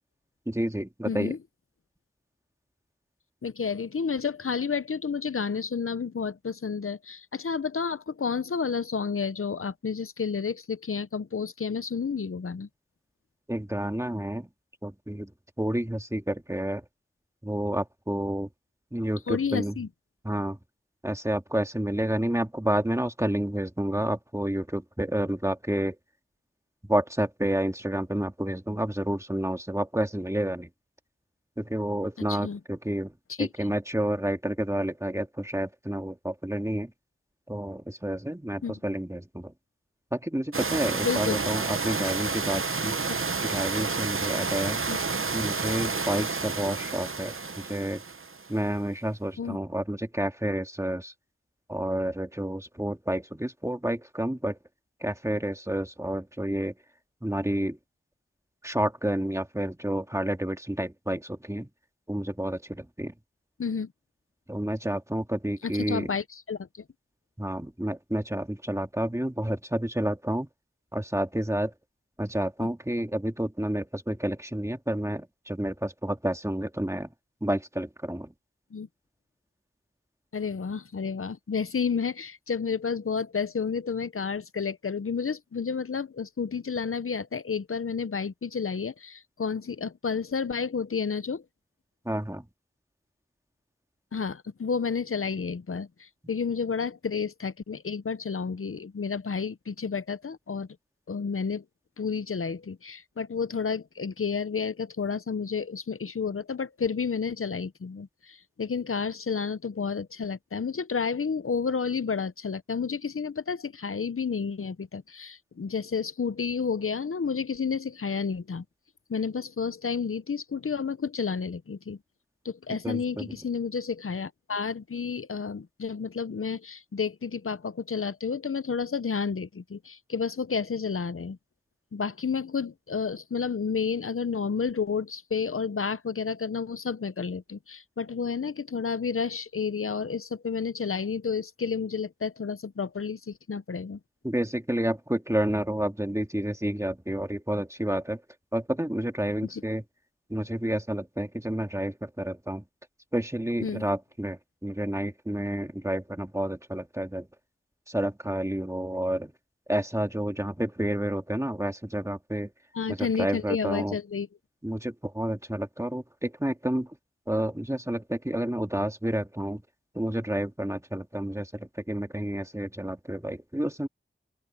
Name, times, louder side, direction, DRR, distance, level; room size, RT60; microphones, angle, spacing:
voice 1, 0.5-1.4 13.5-14.5 14.8-15.3 15.6-16.8 17.4-18.5 18.9-19.8 20.2-20.6 21.0-26.0 26.9-30.7 31.6-33.1 33.4-36.9 37.5-39.5 40.1-42.9 43.4-44.8 45.3-48.0 48.5-51.1 51.7-54.6 55.0-56.7 57.2-57.8 58.6-61.7 62.1-63.1 64.5-66.2 67.4-70.5 70.9-71.7 72.2-77.1 77.4-78.3 92.1-92.4 122.8-123.4 144.2-148.2 148.5-149.8 150.3-152.6 153.1-157.3 157.9-159.3 159.7-162.5 162.9-164.0 164.6-166.9 167.3-169.6 169.9-173.9, right 1 dB, 15° right, 2.0 m, -30 dB
voice 2, 1.1-1.4 3.4-12.7 19.3-19.9 32.3-32.6 33.4-33.5 38.6-38.7 41.0-41.4 43.1-43.2 44.9-45.0 49.4-49.6 63.6-63.9 65.6-66.7 78.7-78.9 80.3-91.4 94.1-100.7 101.1-101.6 102.0-118.6 119.1-122.0 122.4-131.4 131.9-144.0 149.5-149.6 153.6-153.8 162.7-164.3, left 5 dB, 90° left, 0.6 m, -31 dB
Waterfall Bahamas, 40.5-48.5, right 4 dB, 75° right, 0.9 m, -30 dB
open air
wide cardioid pair, 45°, 21 cm